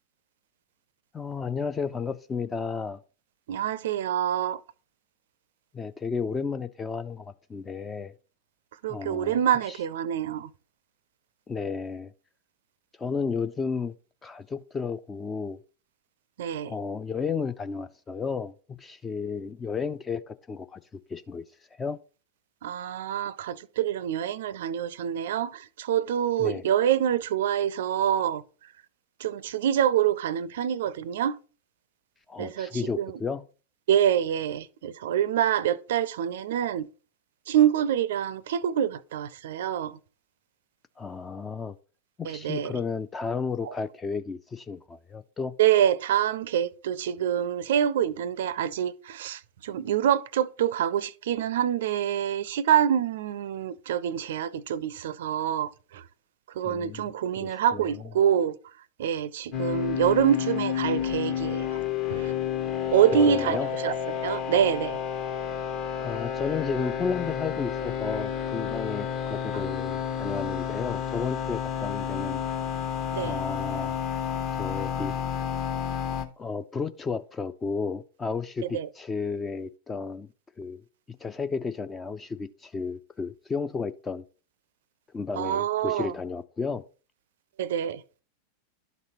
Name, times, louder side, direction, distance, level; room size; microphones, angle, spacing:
voice 1, 1.1-3.0 5.7-8.1 8.9-9.4 9.7-9.8 11.5-12.1 13.0-13.9 14.2-15.6 16.6-20.8 21.1-21.4 21.7-22.0 26.4-26.6 32.3-33.5 41.0-41.8 42.2-45.5 56.6-57.1 57.4-57.9 63.1-63.7 66.0-72.4 73.2-74.0 74.6-75.1 76.4-80.3 80.6-80.8 81.1-84.2 85.1-86.8, left 5 dB, 15° left, 0.3 m, -33 dB
voice 2, 3.5-4.6 8.8-10.5 16.4-16.7 22.6-28.4 29.2-31.4 32.4-33.1 33.9-36.9 37.5-40.0 42.2-42.8 43.6-43.7 45.6-56.0 56.6-58.6 59.0-61.8 62.1-62.3 62.9-63.9 64.2-65.0 69.5-69.7 73.1-73.4 78.7-78.9 85.4-86.1 87.6-88.0, right 10 dB, 55° right, 0.4 m, -26 dB
sound 1, 59.5-76.2, left 8 dB, 40° left, 1.0 m, -30 dB
11.5 x 4.0 x 2.9 m
figure-of-eight pair, 90°, 0 cm